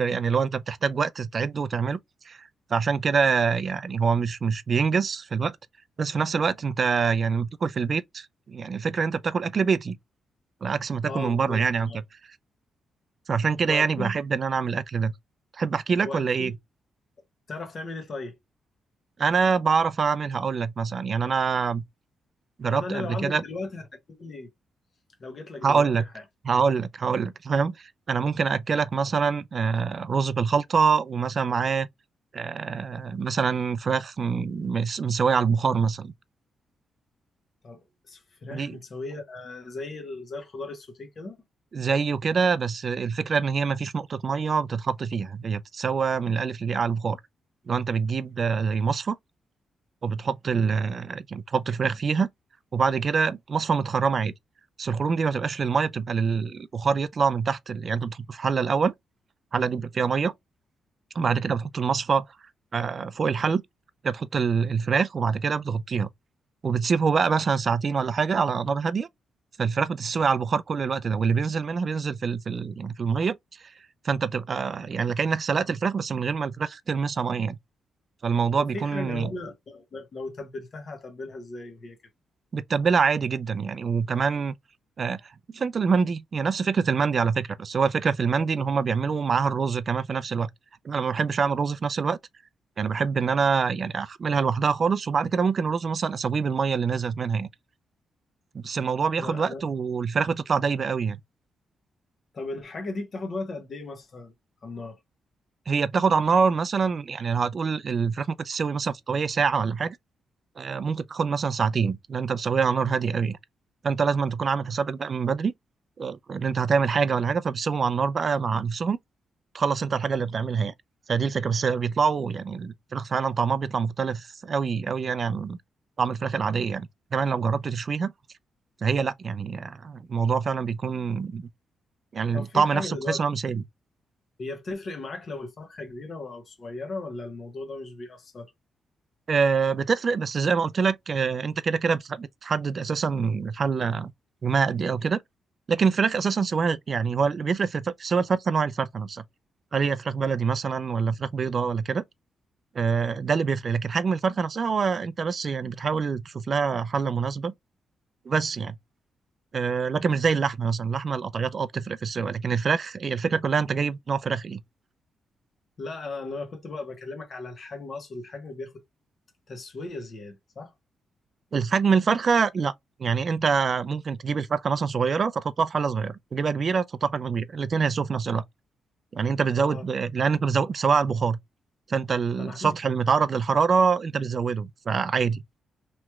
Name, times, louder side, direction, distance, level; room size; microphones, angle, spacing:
voice 1, 0.0-2.0 2.3-5.6 6.0-10.0 10.6-11.9 13.3-15.1 15.5-16.5 19.2-21.8 22.6-23.4 25.6-26.0 26.4-31.9 32.3-36.1 38.5-38.8 41.7-47.2 47.7-49.2 50.0-52.3 52.7-54.3 54.8-58.9 59.5-60.3 61.2-62.3 62.7-63.6 64.0-66.1 66.6-69.1 69.6-73.4 74.0-77.6 78.2-79.3 82.5-84.5 85.0-85.2 85.5-90.5 90.8-92.2 92.8-97.5 98.5-101.2 105.7-110.0 110.6-113.4 113.8-115.5 116.0-119.0 119.5-120.7 121.1-125.6 126.0-128.1 128.8-131.5 132.1-133.6 139.3-144.1 144.4-145.2 145.7-149.2 149.7-152.0 152.8-157.5 158.3-158.8 159.5-164.6 171.5-172.7 173.0-178.4 179.1-181.4 181.9-185.4, right 5 dB, 40° right, 0.3 m, -25 dB
voice 2, 11.1-12.0 13.7-14.1 16.0-16.5 17.5-18.4 22.7-24.5 25.2-26.2 37.6-41.4 78.6-82.0 99.2-99.6 102.3-104.3 104.6-105.0 132.3-133.2 134.4-138.5 165.8-168.7 169.5-170.7 179.5-179.8 182.4-182.7, left 3 dB, 45° left, 1.1 m, -36 dB
3.1 x 3.0 x 2.2 m
cardioid pair, 125°, 0 cm